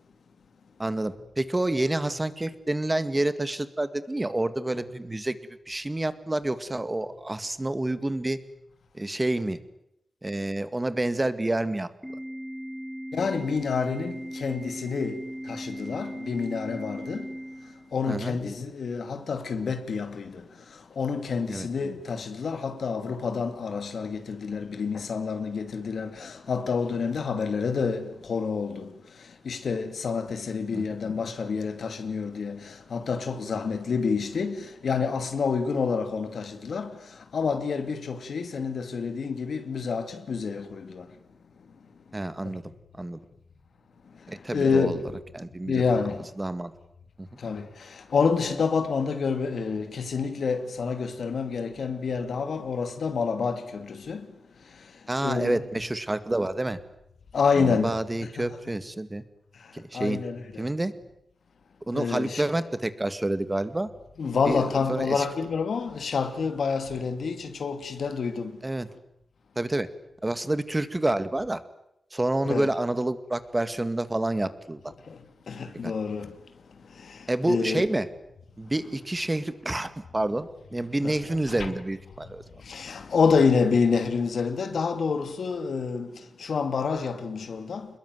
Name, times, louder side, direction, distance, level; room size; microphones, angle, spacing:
voice 1, 0.8-5.4 5.7-8.4 8.9-9.6 10.2-11.9 18.1-18.4 21.5-21.7 30.7-30.8 42.1-42.6 42.9-43.2 44.3-45.0 45.3-45.8 46.4-46.7 47.2-47.3 55.1-56.8 57.6-59.2 59.7-60.2 60.6-60.9 61.9-63.9 64.5-64.6 64.9-65.2 68.6-68.9 69.6-69.9 70.2-71.6 72.1-74.9 75.8-75.9 77.3-78.1 78.6-82.4, right 2 dB, 20° right, 2.0 m, -28 dB
Organ, 12.0-18.0, equal, ahead, 5.5 m, -38 dB
voice 2, 13.1-15.2 15.5-17.3 17.9-20.4 21.0-28.9 29.4-37.0 37.3-41.1 44.5-45.0 45.7-46.2 47.4-47.7 48.1-54.3 55.2-55.6 57.3-57.9 58.4-58.5 59.9-60.6 61.9-62.5 64.2-68.5 72.4-72.7 75.5-76.3 77.1-77.2 77.5-77.8 81.0-81.7 82.7-86.1 86.4-87.9, left 5 dB, 75° left, 2.7 m, -28 dB
27.5 x 21.5 x 9.5 m
wide cardioid pair, 115°, 0 cm